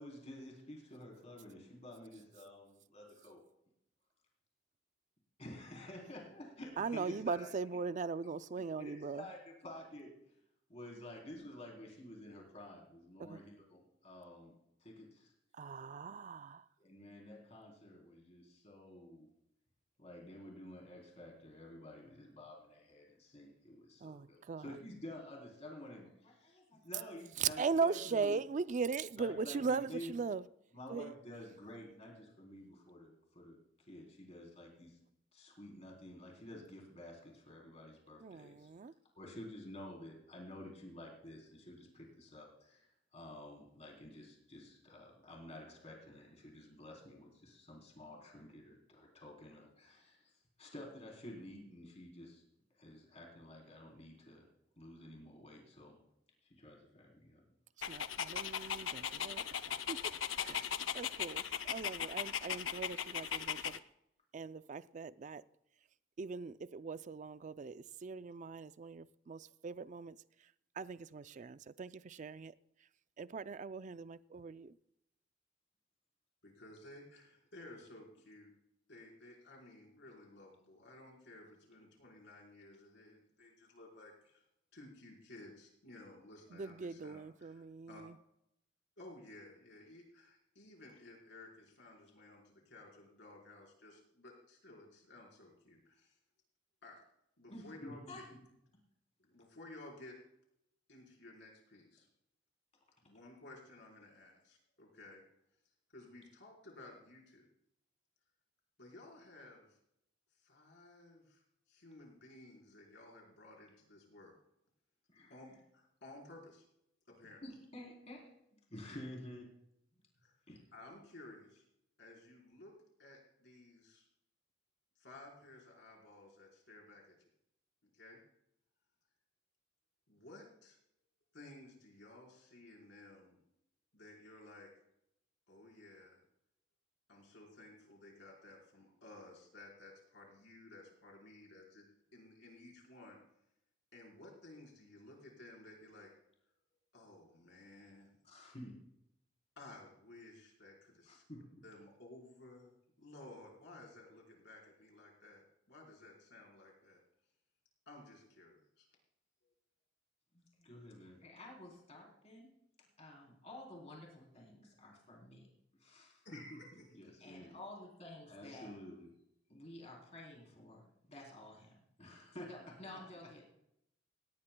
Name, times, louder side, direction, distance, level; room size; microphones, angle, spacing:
voice 1, 0.0-3.4 5.4-7.5 8.8-10.1 10.7-14.5 14.8-15.3 16.8-19.3 20.0-28.4 29.2-30.1 30.7-33.6 33.9-35.0 35.3-38.7 39.2-50.3 50.6-52.4 52.7-54.5 54.8-56.0 56.6-57.4 97.5-98.2 115.1-115.3 117.4-118.3 118.7-119.5 120.5-120.6 148.3-148.8 151.1-151.6 160.3-162.5 163.0-165.5 165.8-166.2 166.9-169.1 169.5-173.5, left 1 dB, 35° left, 3.5 m, -51 dB
voice 2, 6.8-9.2 13.2-13.4 15.6-16.7 24.0-24.7 27.4-30.4 30.9-31.1 38.2-38.9 57.9-60.2 60.4-60.7 60.9-63.8 64.3-65.4 66.2-70.2 70.8-72.5 73.2-74.7 86.5-88.1, right 5 dB, 40° right, 0.4 m, -39 dB
Dog, 57.8-63.8, left 8 dB, 90° left, 0.6 m, -38 dB
voice 3, 76.4-78.5 78.9-84.4 84.7-88.0 89.0-96.2 96.8-97.0 97.4-98.4 99.2-100.2 100.9-102.1 103.0-105.2 105.9-107.5 108.8-109.8 110.3-111.4 111.7-114.4 115.3-116.6 117.1-117.4 120.2-120.3 120.7-121.6 122.0-122.7 123.0-124.1 125.0-127.2 127.8-128.2 130.1-130.8 131.3-133.4 133.9-134.7 135.5-136.2 137.1-141.9 142.1-143.2 143.9-146.1 146.9-148.1 149.6-151.2 151.6-152.7 153.0-157.0 157.9-158.9 159.4-159.5 166.2-166.9, left 2 dB, 65° left, 4.4 m, -56 dB
18.0 x 17.5 x 2.2 m
head